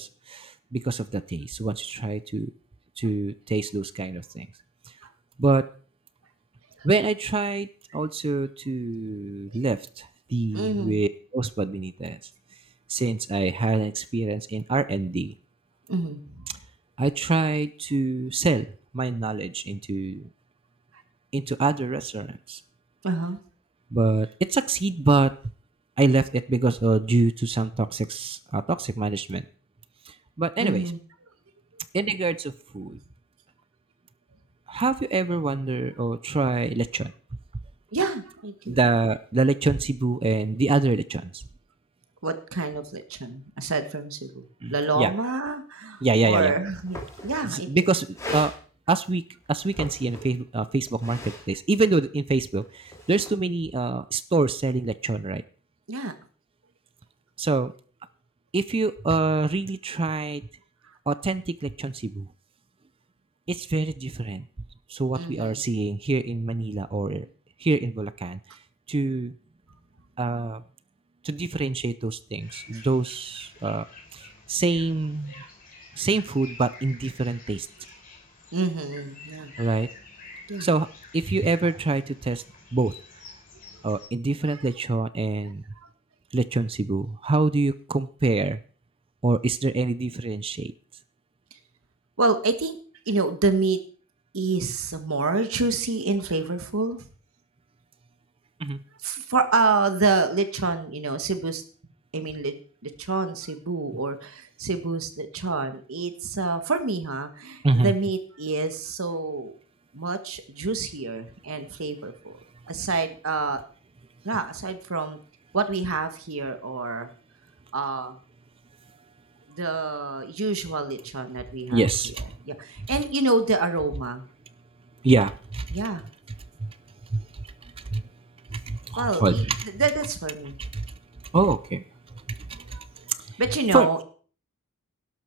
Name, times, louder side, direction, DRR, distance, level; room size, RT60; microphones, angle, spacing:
voice 1, 0.0-2.5 3.0-4.5 5.4-5.7 6.8-7.7 7.9-12.2 12.9-15.3 17.0-18.7 18.9-20.2 21.3-22.6 23.9-25.3 26.0-29.4 30.4-30.8 31.9-33.0 34.7-37.1 38.7-41.3 44.6-45.1 46.0-46.5 47.4-48.5 48.9-51.2 51.5-55.4 57.4-57.7 58.5-60.4 61.1-62.2 63.5-64.4 64.9-67.3 67.6-68.4 68.9-69.3 70.2-70.6 71.2-73.8 74.1-74.2 74.5-75.3 76.0-77.7 79.6-79.9 80.6-80.9 81.1-82.4 82.7-82.9 83.8-85.6 86.3-88.6 89.2-90.7 98.6-98.8 107.6-107.9 121.7-122.2 125.0-125.6 126.6-126.7 127.1-127.2 127.9-128.0 128.5-129.6 130.6-130.8 131.3-131.8 132.5-132.6 133.7-133.9, right 3 dB, 25° right, 16 dB, 0.5 m, -25 dB
voice 2, 10.5-11.0 15.9-16.2 23.0-23.4 30.6-31.0 37.9-38.8 42.2-47.9 55.9-56.1 65.1-65.6 72.7-72.8 75.3-75.4 78.5-79.5 80.5-80.7 84.4-84.7 92.2-92.8 93.1-93.8 94.3-97.0 99.0-101.6 102.1-109.5 109.9-112.3 112.7-113.6 114.2-115.2 115.5-117.1 117.7-118.2 119.5-121.8 122.4-124.2 125.7-126.0 129.0-129.4 129.7-130.6 132.7-132.8 133.4-134.0, right 3 dB, 80° right, 10 dB, 1.5 m, -27 dB
sound 1, 46.6-47.6 48.1-48.6 49.6-50.5 50.9-51.5 52.6-53.3, equal, 15° left, 2.7 m, -37 dB
Sussex Woodland & Meadow Bird Sounds Evening, 72.4-84.1, left 3 dB, 35° left, 6.2 m, -48 dB
12.0 x 11.5 x 4.6 m, 0.40 s
head